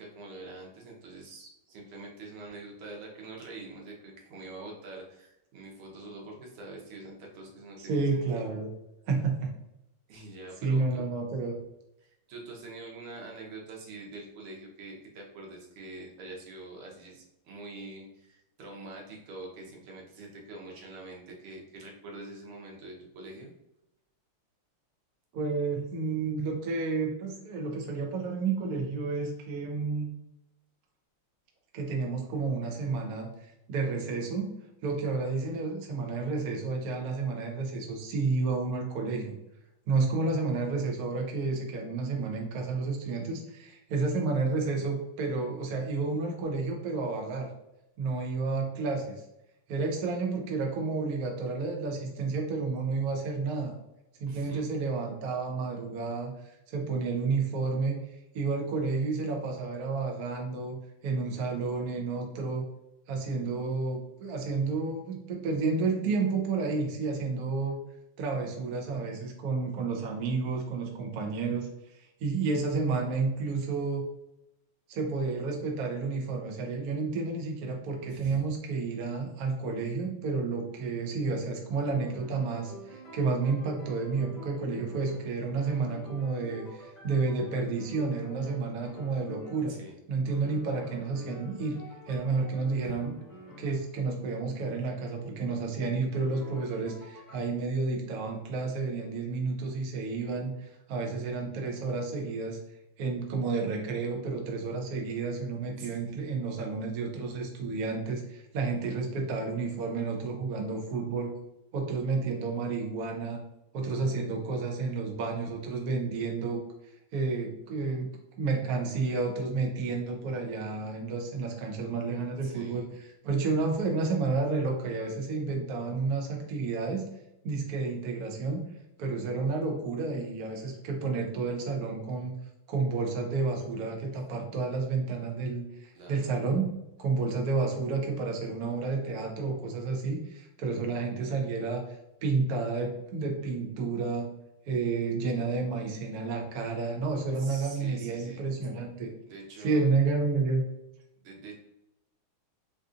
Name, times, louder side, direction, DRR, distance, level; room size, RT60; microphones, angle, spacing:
voice 1, 0.0-8.5 10.1-11.0 12.0-23.5 54.3-54.7 78.1-78.4 89.7-90.0 92.8-93.0 105.8-106.1 122.4-122.9 135.9-136.4 147.4-148.4 149.3-149.9 151.2-151.6, right 2 dB, 90° right, 0 dB, 1.8 m, -45 dB
voice 2, 7.8-8.7 9.1-9.5 10.6-11.6 25.3-30.1 31.7-34.5 34.8-39.4 39.9-47.5 48.0-49.2 49.7-53.7 54.2-58.0 58.3-60.8 61.0-62.6 63.1-67.8 68.2-71.7 72.0-74.0 74.9-89.7 90.1-91.8 92.1-93.1 93.6-102.6 103.0-111.3 111.7-113.4 113.7-116.6 117.1-118.1 118.4-127.0 127.4-128.6 129.0-132.4 132.7-136.7 137.0-142.0 142.2-144.3 144.7-149.1 149.6-150.6, right 4 dB, 75° right, 0 dB, 0.8 m, -31 dB
sound 1, 80.7-81.4 81.7-89.7 90.2-93.9 95.4-95.7 96.1-97.4, equal, 55° left, 0.4 m, -48 dB
4.0 x 2.5 x 2.4 m, 0.86 s
omnidirectional pair, 2.4 m